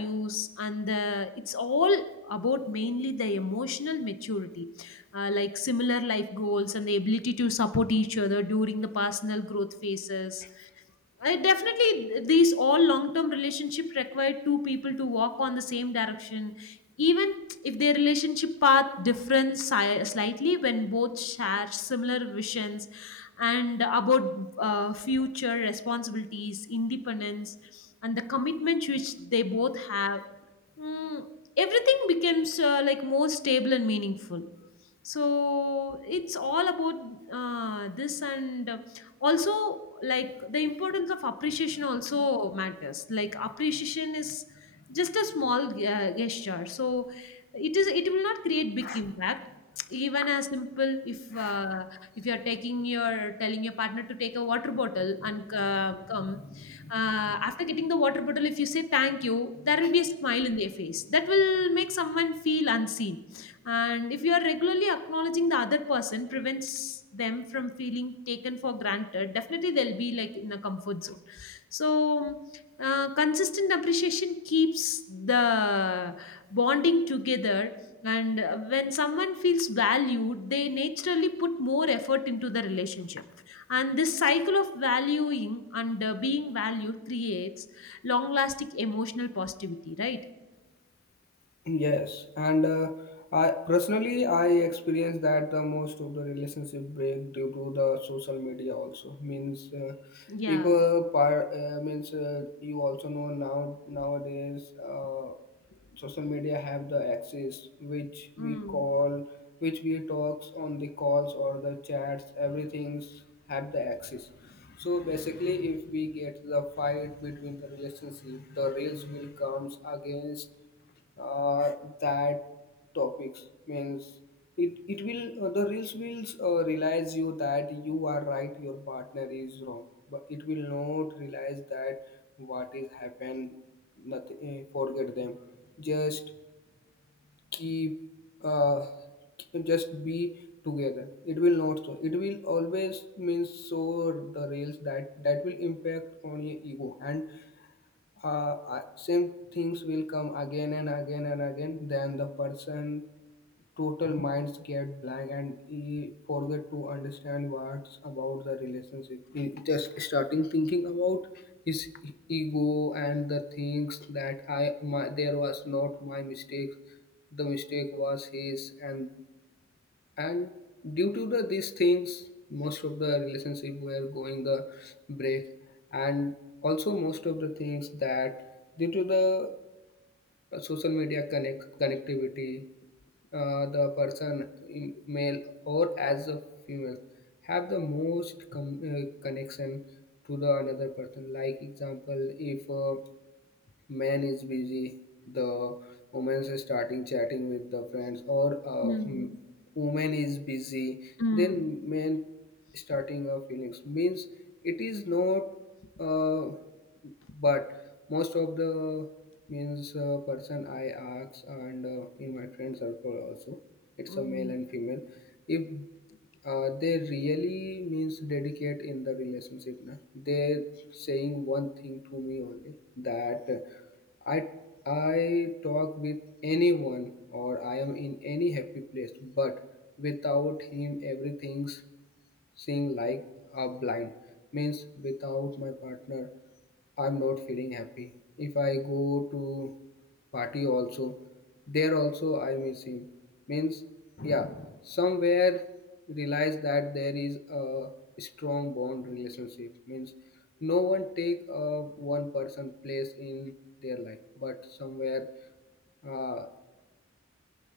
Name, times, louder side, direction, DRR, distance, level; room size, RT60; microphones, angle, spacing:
voice 1, 0.0-10.7 11.2-30.2 30.8-31.3 31.6-34.5 35.0-44.4 44.9-49.4 49.9-72.4 72.8-77.7 78.0-83.2 83.5-90.2 100.3-100.7 108.4-108.8 198.8-199.4 201.2-201.6 214.1-214.5, left 4 dB, 90° left, 11 dB, 0.8 m, -28 dB
voice 2, 56.4-56.9 57.2-57.3 91.7-105.4 106.0-109.2 109.6-113.2 113.5-120.5 121.2-122.4 122.9-124.1 124.6-129.8 130.1-132.0 132.4-133.5 134.0-135.4 135.8-136.2 137.5-138.0 138.4-138.9 139.5-140.4 140.6-147.4 148.2-153.1 153.8-161.2 161.7-166.7 167.3-169.1 170.2-170.5 170.8-175.4 175.9-176.3 176.6-178.4 178.8-179.5 180.5-182.6 183.3-187.0 187.4-189.8 190.3-193.0 193.9-194.9 195.3-195.8 196.1-199.3 199.8-202.2 202.7-204.3 204.6-205.5 206.0-206.6 207.3-207.7 208.1-209.1 209.5-213.6 214.0-215.0 215.5-215.9 216.4-220.7 220.9-223.8 224.2-224.5 224.9-229.5 230.0-231.8 232.6-233.2 233.5-234.1 234.5-236.3 237.0-238.1 238.4-239.7 240.3-241.2 241.7-243.1 243.5-243.8 244.2-245.6 246.1-247.9 248.2-250.1 250.6-253.5 253.8-255.3 256.0-256.5, left 3 dB, 50° left, 10 dB, 0.8 m, -31 dB
24.0 x 11.0 x 3.8 m, 1.2 s
head